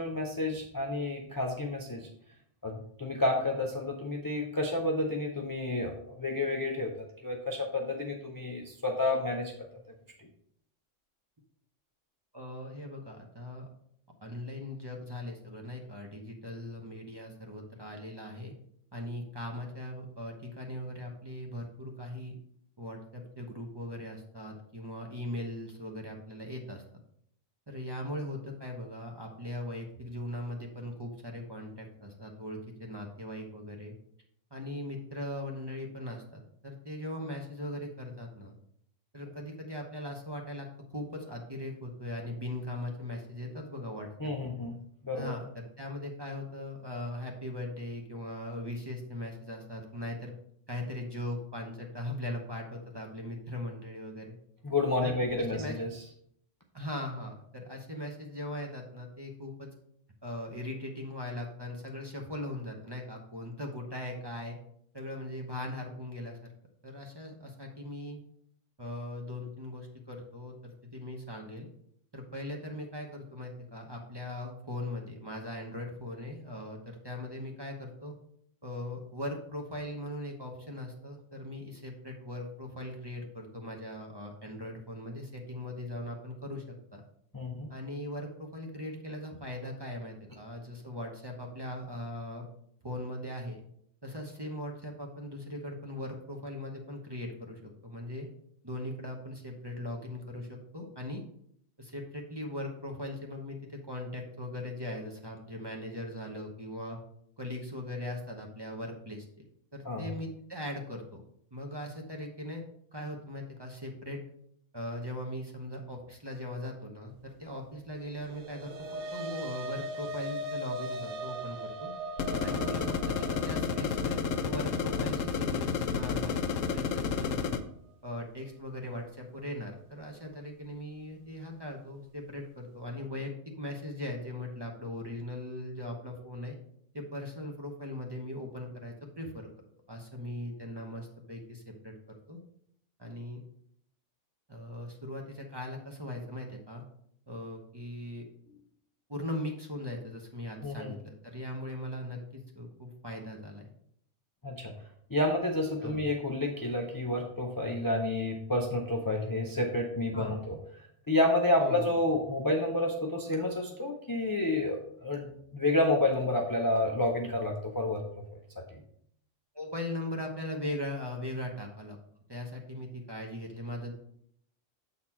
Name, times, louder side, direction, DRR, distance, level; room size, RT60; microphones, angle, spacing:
voice 1, 0.0-2.1 2.6-9.5 44.2-44.8 45.0-45.3 54.6-55.9 87.3-87.7 109.8-110.1 150.6-150.9 154.4-154.7 155.1-160.6 161.1-168.2, left 2 dB, 25° left, 1 dB, 0.5 m, -30 dB
voice 2, 12.3-13.7 14.2-18.5 18.9-22.3 22.8-26.8 27.7-33.9 34.5-38.6 39.1-44.3 45.1-50.3 50.7-54.4 55.0-55.8 56.7-59.7 60.2-64.6 64.9-66.5 66.8-68.2 68.8-71.7 72.1-78.1 78.6-87.0 87.7-92.5 92.8-93.6 94.0-98.3 98.6-101.2 101.8-107.0 107.4-109.3 109.7-111.2 111.5-112.6 112.9-114.2 114.7-118.7 119.1-121.9 122.4-127.4 128.0-133.3 133.6-136.5 136.9-139.5 139.9-141.9 142.3-142.4 143.0-143.4 144.5-146.8 147.3-148.2 149.1-153.7 155.8-156.1 160.1-160.4 161.6-161.9 169.5-172.0 172.3-173.9, left 1 dB, 25° right, 1 dB, 0.8 m, -39 dB
sound 1, 118.2-126.8, right 1 dB, 90° right, 1.1 m, -40 dB
sound 2, 122.2-127.6, left 6 dB, 85° left, 1.0 m, -31 dB
7.3 x 4.1 x 4.3 m, 0.68 s
omnidirectional pair, 1.3 m